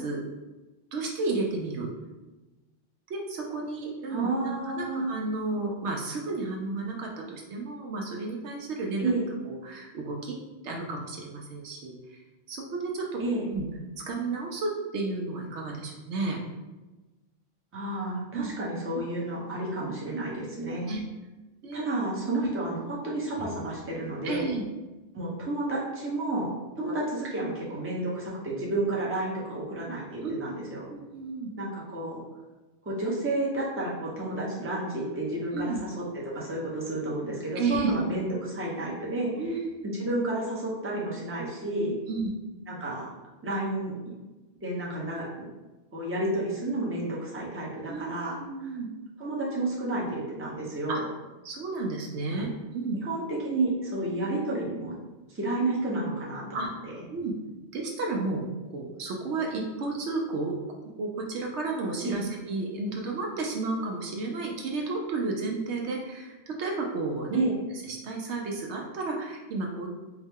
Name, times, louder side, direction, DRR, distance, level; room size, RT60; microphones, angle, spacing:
voice 1, 0.9-1.9 3.1-9.2 9.5-10.4 10.6-12.2 12.5-13.2 13.5-13.7 14.0-16.4 18.3-18.5 20.9-21.0 21.6-21.8 22.3-22.5 24.2-24.6 30.2-30.3 30.9-31.5 35.5-35.8 37.6-37.9 39.4-39.8 42.1-42.3 47.9-48.1 48.4-48.9 50.9-51.0 51.4-53.0 56.5-56.7 57.1-57.3 57.7-58.5 58.7-60.6 60.8-67.4 67.8-69.9, right 3 dB, 70° right, 0 dB, 0.9 m, -32 dB
voice 2, 4.1-5.1 9.0-9.3 13.2-13.5 17.7-20.9 21.7-24.5 25.1-26.5 26.8-30.9 31.6-32.2 32.8-39.3 39.9-42.0 42.7-43.1 43.4-43.9 44.6-45.5 45.9-48.7 49.2-51.0 52.3-52.4 53.1-55.0 55.3-56.9 62.0-62.2 67.3-67.5, right 2 dB, 15° right, -5 dB, 0.7 m, -31 dB
4.6 x 2.1 x 3.5 m, 1.1 s
omnidirectional pair, 1.3 m